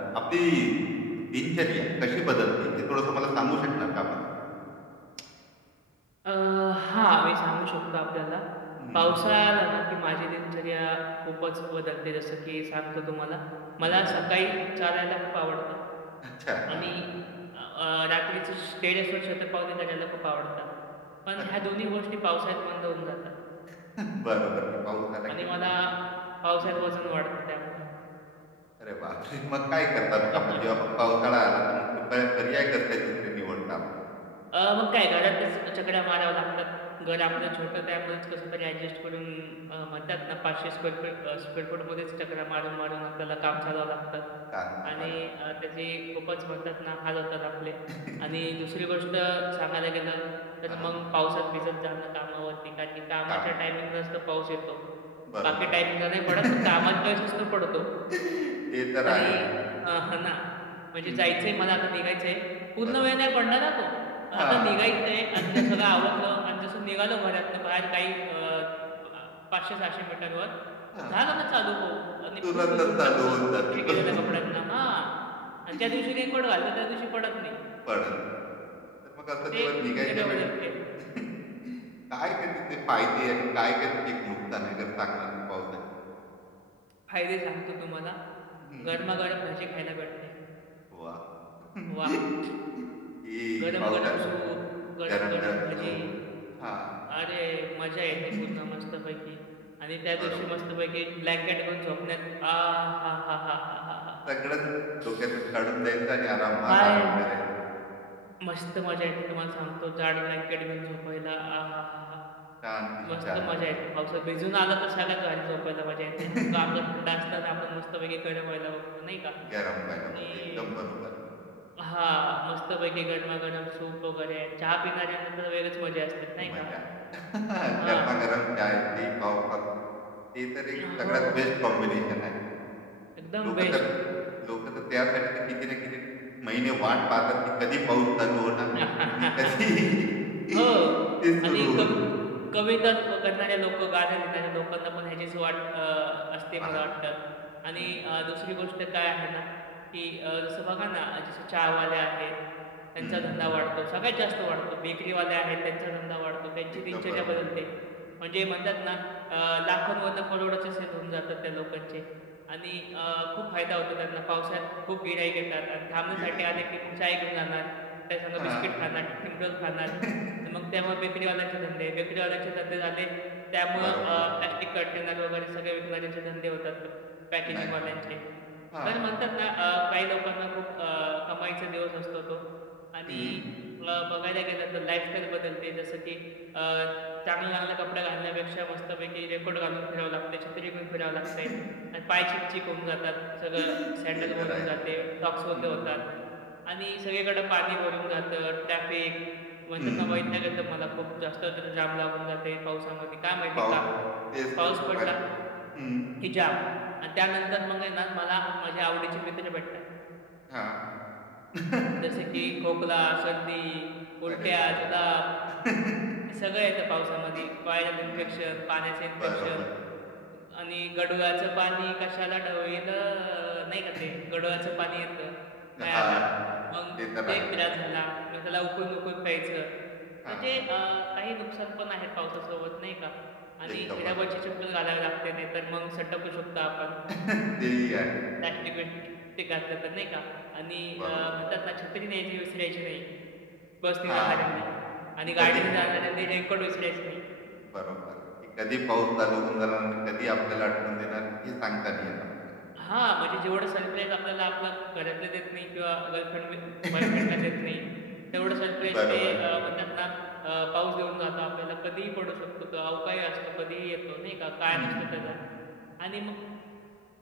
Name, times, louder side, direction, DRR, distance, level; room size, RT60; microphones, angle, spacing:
voice 1, 0.1-0.7 1.3-4.0 8.8-9.1 13.8-14.0 16.2-16.9 23.7-25.6 28.8-31.8 32.1-33.8 44.5-45.2 47.9-48.3 50.7-50.9 53.3-53.4 55.3-55.7 56.4-56.9 58.1-59.3 61.0-61.2 62.8-62.9 64.3-64.7 65.3-65.8 70.9-71.2 72.4-74.0 75.7-76.1 77.9-78.1 79.0-80.4 81.2-81.3 81.6-81.8 82.1-85.6 88.6-89.0 90.9-91.2 91.7-92.2 93.2-94.1 95.1-96.0 96.6-96.9 98.3-98.4 100.2-100.4 104.3-104.6 105.0-107.4 112.6-112.9 113.2-113.5 116.3-116.5 119.5-121.1 126.4-126.8 127.1-129.6 130.3-132.3 133.4-133.8 134.4-134.6 134.9-136.0 136.4-138.7 139.1-140.0 140.5-140.9 141.2-142.0 146.6-146.8 147.7-147.9 153.0-153.3 156.9-157.3 166.2-166.4 168.4-168.7 170.0-170.1 173.8-174.0 177.5-177.7 178.7-179.0 183.1-183.4 191.2-191.5 193.6-193.9 194.1-194.7 195.6-195.7 199.8-200.1 203.6-203.7 204.3-204.5 204.9-205.1 205.7-206.0 210.5-210.8 211.5-212.0 212.3-212.5 214.3-214.8 215.6-215.9 217.3-217.4 218.1-218.3 219.2-219.7 223.9-224.0 225.8-226.2 227.0-227.5 230.2-230.5 233.6-234.1 237.3-238.1 241.0-241.3 244.1-244.4 245.4-245.5 247.7-248.1 248.6-252.1 256.8-257.3 258.3-258.6 258.9-259.3 264.7-265.0, equal, ahead, -4 dB, 0.7 m, -29 dB
voice 2, 6.2-8.4 8.9-11.0 11.2-13.4 13.8-15.8 16.7-17.0 17.5-20.6 21.3-23.3 25.3-25.9 26.4-27.9 30.3-30.6 34.5-36.7 37.0-44.2 44.8-47.8 48.2-50.2 50.6-54.8 55.4-57.9 59.0-59.5 59.8-60.4 60.9-62.4 62.8-63.9 64.3-68.7 69.0-70.5 71.1-73.0 73.3-75.1 75.7-77.6 79.5-80.7 87.1-88.2 88.8-90.3 91.9-92.1 93.6-94.6 95.0-96.1 97.1-99.4 99.8-104.4 105.1-105.2 106.7-107.2 108.4-112.2 113.0-119.3 120.0-120.7 121.8-126.7 127.8-128.1 130.7-131.3 133.2-133.8 138.7-139.5 140.5-140.9 141.4-141.9 142.5-147.1 147.6-149.4 149.9-152.3 152.9-157.7 158.2-159.0 159.3-162.0 162.5-167.7 168.1-169.9 170.4-173.1 173.5-176.7 177.3-178.2 178.8-182.4 182.9-183.4 183.8-186.2 186.5-186.9 187.3-191.5 191.9-193.2 193.4-193.8 194.0-196.0 196.7-199.1 199.7-203.8 204.6-205.2 206.2-206.6 207.0-209.6 212.0-213.9 214.2-215.2 216.4-219.6 220.3-225.3 225.8-226.2 226.7-227.0 227.3-229.7 230.3-233.1 233.6-237.0 238.4-238.9 239.4-240.2 240.5-243.0 243.8-244.7 245.2-247.2 252.8-257.8 258.3-260.1 260.4-262.4 262.7-265.4 266.0-266.3, right 3 dB, 35° right, 4 dB, 0.4 m, -30 dB
7.3 x 4.1 x 3.9 m, 2.8 s
head